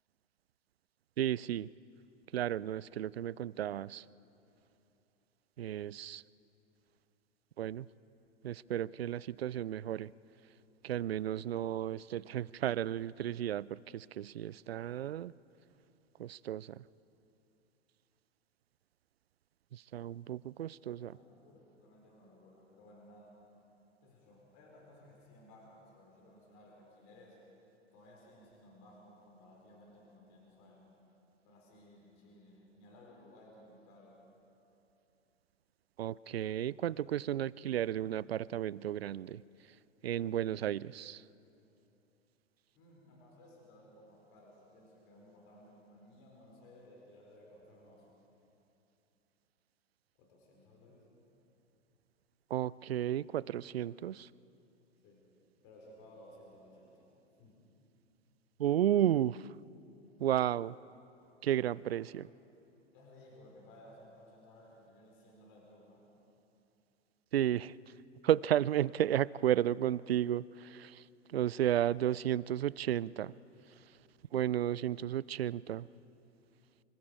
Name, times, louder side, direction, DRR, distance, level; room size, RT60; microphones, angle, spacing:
voice 1, 1.2-1.7 2.3-4.0 5.6-6.2 7.6-7.9 8.4-10.1 10.8-15.3 16.2-16.8 19.7-21.1 36.0-39.4 40.0-41.2 52.5-54.3 58.6-59.4 60.2-60.8 61.4-62.3 67.3-67.7 68.2-71.0 71.3-73.4 74.3-75.9, right 11 dB, 55° right, 23 dB, 0.4 m, -33 dB
voice 2, 20.9-23.4 24.0-27.5 27.9-30.9 31.4-34.2 42.7-48.1 50.2-51.1 55.0-55.2 55.6-57.1 57.4-57.7 61.9-62.0 62.9-66.1, left 1 dB, 35° left, -1 dB, 4.8 m, -58 dB
25.5 x 23.5 x 4.8 m, 2.9 s
figure-of-eight pair, 105°, 36 cm